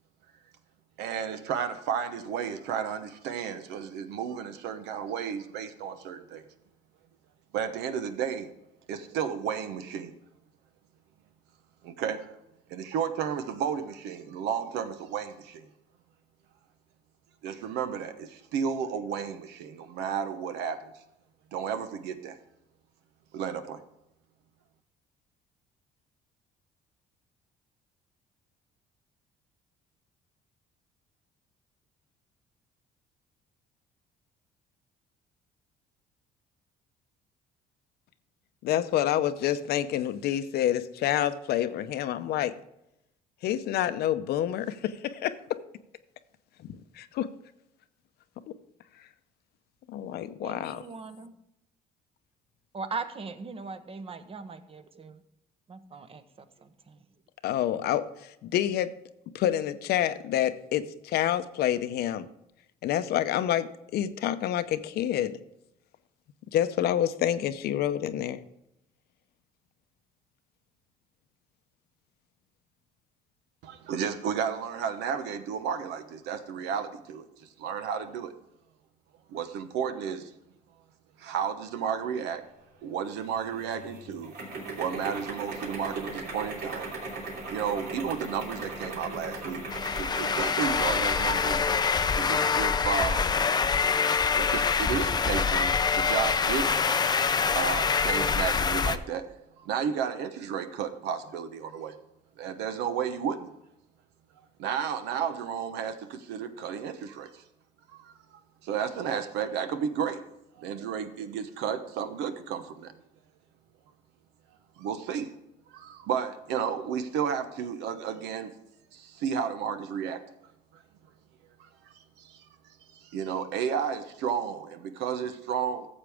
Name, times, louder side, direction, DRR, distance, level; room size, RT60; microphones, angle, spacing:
voice 1, 1.0-6.4 7.5-8.5 8.9-10.1 11.8-12.2 12.7-15.7 17.4-20.9 21.5-22.4 23.3-23.8 73.6-77.3 77.6-78.3 79.3-80.3 81.2-82.4 82.8-84.3 84.8-86.9 87.5-89.6 90.0-91.7 92.2-93.2 94.4-96.7 97.5-99.3 99.6-101.9 102.4-103.5 104.6-107.4 107.9-108.1 108.6-110.2 110.6-112.9 114.8-115.3 115.7-118.5 118.9-120.2 122.2-122.4 122.9-125.9, right 7 dB, 90° right, 10 dB, 0.9 m, -32 dB
voice 2, 38.6-42.5 43.4-45.6 47.0-47.3 49.9-50.8 57.4-58.9 59.3-62.3 62.8-65.4 66.5-68.4, left 11 dB, 70° left, 12 dB, 0.7 m, -28 dB
voice 3, 50.4-51.3 52.7-55.2 55.7-57.0, right 4 dB, 35° right, 10 dB, 0.9 m, -40 dB
sound 1, 83.1-91.9, right 2 dB, 70° right, 3.0 m, -38 dB
sound 2, 89.7-99.0, left 5 dB, 25° left, 0.5 m, -25 dB
14.0 x 7.4 x 3.5 m, 0.84 s
cardioid pair, 110°, 17 cm